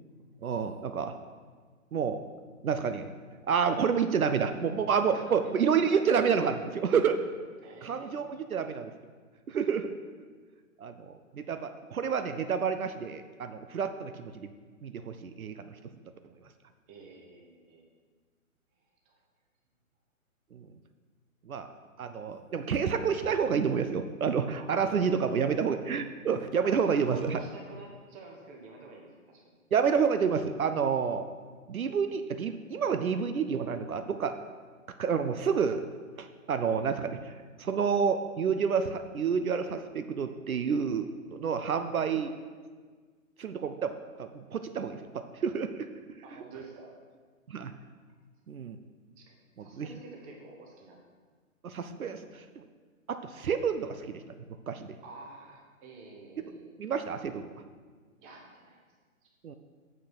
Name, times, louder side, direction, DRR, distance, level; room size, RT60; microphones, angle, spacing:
voice 1, 0.4-1.1 1.9-2.2 2.6-3.1 3.5-7.2 7.8-8.9 9.5-9.9 10.8-14.5 14.8-15.6 20.5-20.7 21.5-21.7 22.0-27.4 29.7-31.2 31.7-34.4 35.0-35.8 36.2-37.3 37.6-42.3 43.4-43.9 44.2-45.9 47.5-47.7 48.5-48.8 49.6-49.9 51.6-52.6 53.1-54.2 54.7-54.9 56.4-56.5 56.8-57.5 59.4-59.5, right 6 dB, 80° right, 9 dB, 0.7 m, -29 dB
voice 2, 5.1-5.5 7.6-8.4 16.9-17.8 19.0-19.1 24.6-25.3 26.5-29.5 46.2-46.9 49.2-51.0 55.0-56.8 58.2-58.8, right 3 dB, 20° right, 0 dB, 1.2 m, -48 dB
6.7 x 6.1 x 6.1 m, 1.5 s
figure-of-eight pair, 135°, 42 cm